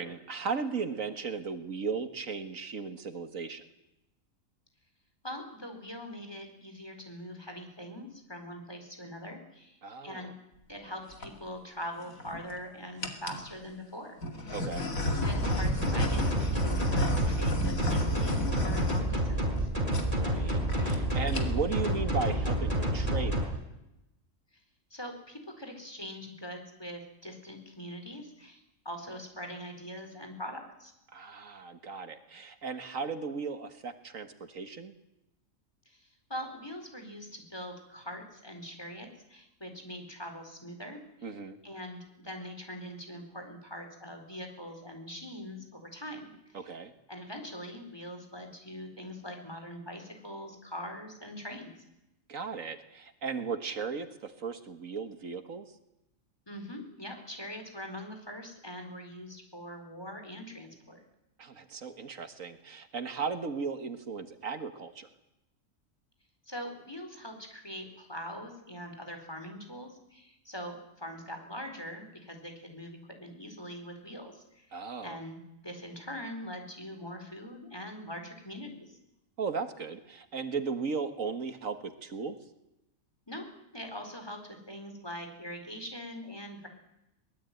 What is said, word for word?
How did the invention of the wheel change human civilization? Well, the wheel made it easier to move heavy things from one place to another, and Oh, it helped people travel farther and faster than before. okay. With cars and wagons, people could trade goods easily and more easily. And what do you mean by helping to trade? So people could exchange goods with distant communities, also spreading ideas and products. Ah, got it. And how did the wheel affect transportation? Well, wheels were used to build carts and chariots, which made travel smoother, Mm-hmm. and then they turned into important parts of vehicles and machines over time. Okay. And eventually, wheels led to things like modern bicycles, cars, and trains. Got it. And were chariots the first wheeled vehicles? Hmm. Yep, chariots were among the first and were used for war and transport. Oh, that's so interesting. And how did the wheel influence agriculture? So, wheels helped create plows and other farming tools. So, farms got larger because they could move equipment easily with wheels. Oh, And this in turn led to more food and larger communities. oh, that's good. And did the wheel only help with tools? No, it also helped with things like irrigation and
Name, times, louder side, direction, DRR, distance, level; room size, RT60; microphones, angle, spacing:
voice 1, 0.0-3.6 9.8-10.3 14.5-14.9 20.0-23.4 31.1-34.9 41.2-41.6 46.5-46.9 52.3-55.7 61.4-65.1 74.7-75.2 79.4-82.4, right 5 dB, 75° right, 9 dB, 1.9 m, -36 dB
voice 2, 5.2-10.3 10.7-14.5 15.2-19.7 24.9-30.9 35.9-41.3 41.6-46.2 46.5-46.7 47.1-51.8 56.5-61.0 66.4-74.8 75.0-79.0 83.3-83.4 83.7-86.7, equal, 20° left, 5 dB, 4.6 m, -43 dB
sound 1, 10.9-11.3 12.0-12.5 13.0-13.5 14.2-19.6 19.9-20.1 20.4-20.5 20.7-21.0 21.2-21.7, left 1 dB, 85° left, 2.9 m, -33 dB
sound 2, 15.2-23.4, right 1 dB, 35° right, 4.6 m, -29 dB
23.0 x 20.0 x 9.2 m, 0.89 s
omnidirectional pair, 1.4 m